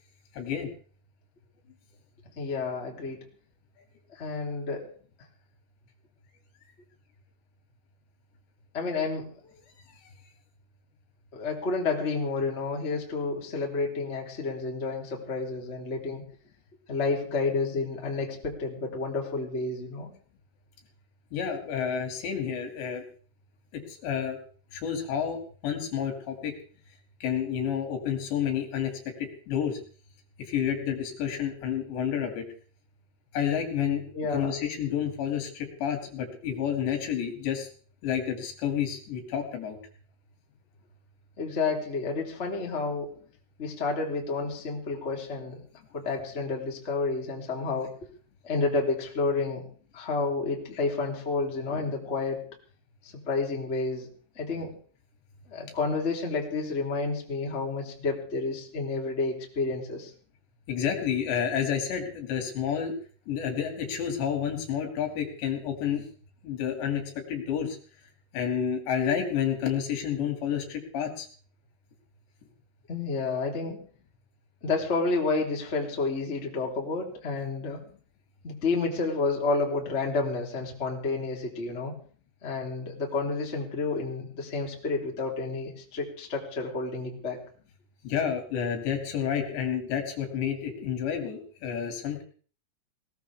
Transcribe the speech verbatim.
Again, Yeah, agreed. And uh, I mean, I'm I couldn't agree more. You know, here's to celebrating accidents, enjoying surprises, and letting life guide us in unexpected but wonderful ways. You know. yeah, uh, same here. Uh, it's uh, shows how one small topic can, you know, open so many unexpected doors if you let the discussion and wander a bit. I like when Yeah, conversation don't follow strict paths but evolve naturally, just like the discoveries we talked about. exactly. And it's funny how we started with one simple question about accidental discoveries and somehow ended up exploring how it life unfolds, you know, in the quiet, surprising ways. I think a conversation like this reminds me how much depth there is in everyday experiences. Exactly. Uh, as I said, the small, the, the, it shows how one small topic can open the unexpected doors. And I like when conversation don't follow strict paths. Yeah, I think that's probably why this felt so easy to talk about. And uh, the theme itself was all about randomness and spontaneity, you know. And the conversation grew in the same spirit without any strict structure holding it back. Yeah, uh, that's so right. And that's what made it enjoyable. Uh, some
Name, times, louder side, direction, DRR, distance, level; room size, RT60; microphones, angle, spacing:
voice 1, 0.3-0.7 21.3-23.0 23.7-24.4 24.7-26.5 27.2-28.9 29.2-29.8 30.5-32.4 33.3-34.0 34.3-37.7 38.0-39.8 60.7-62.9 63.3-66.0 66.4-67.0 67.3-67.8 68.3-71.3 88.0-92.2, left 8 dB, 60° left, 4 dB, 4.4 m, -30 dB
voice 2, 2.4-3.2 4.1-4.9 8.7-9.5 11.3-16.2 16.9-20.1 34.1-34.6 41.4-43.2 43.6-45.6 45.9-47.9 48.4-49.6 49.9-52.4 53.0-54.1 54.3-54.7 55.5-60.1 72.9-73.8 74.6-77.8 78.4-81.9 82.4-87.4, left 3 dB, 20° left, -1 dB, 2.3 m, -30 dB
20.0 x 19.0 x 3.5 m, 0.43 s
omnidirectional pair, 5.9 m